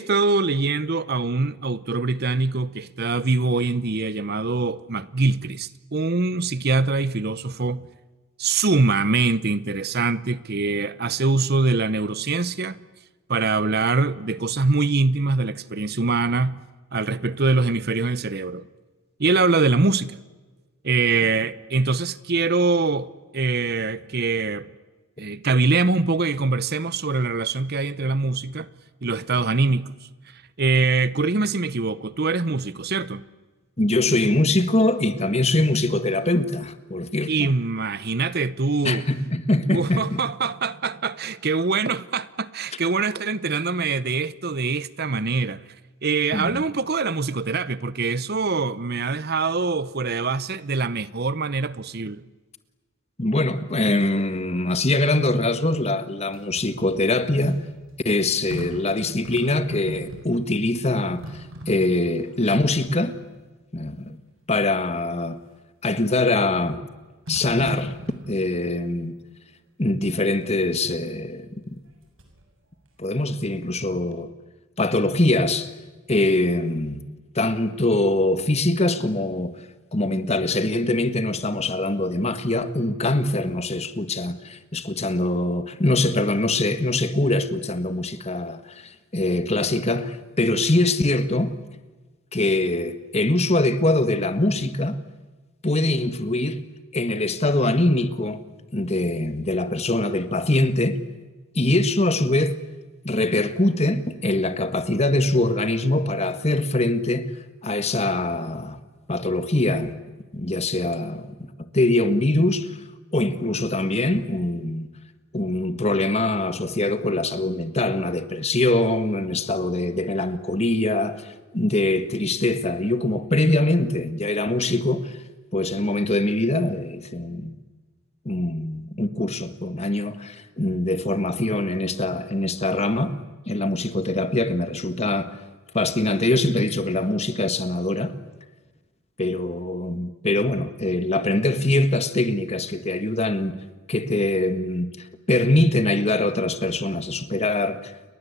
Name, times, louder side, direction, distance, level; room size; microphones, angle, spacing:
voice 1, 0.0-7.8 8.4-12.8 13.3-16.6 16.9-18.7 19.2-20.2 20.8-24.7 25.2-28.7 29.0-29.9 30.3-33.2 37.3-39.0 39.7-45.6 46.0-52.2, right 3 dB, 50° right, 0.9 m, -23 dB
voice 2, 33.8-37.5 38.8-40.2 46.3-46.6 53.2-57.6 58.0-63.2 63.7-64.2 64.5-65.4 65.8-66.8 67.3-68.0 68.3-69.2 69.8-71.4 71.7-71.8 73.0-74.3 74.8-75.7 76.1-77.0 77.3-79.5 79.9-91.5 92.3-95.0 95.6-96.6 96.9-98.4 98.7-101.0 101.5-102.6 103.0-107.3 107.6-108.8 109.1-109.9 110.3-111.3 111.7-112.8 113.1-114.9 115.3-125.2 125.5-127.5 128.2-133.1 133.5-135.4 135.7-138.1 139.2-143.5 143.9-147.9, left 2 dB, 30° left, 1.6 m, -23 dB
sound 1, 56.2-60.5 60.7-63.5 64.1-64.2 65.8-66.3 67.2-68.8 70.4-70.8 71.7-72.4 72.8-73.8 74.1-74.2, equal, 65° right, 7.0 m, -40 dB
30.0 x 23.0 x 8.3 m
head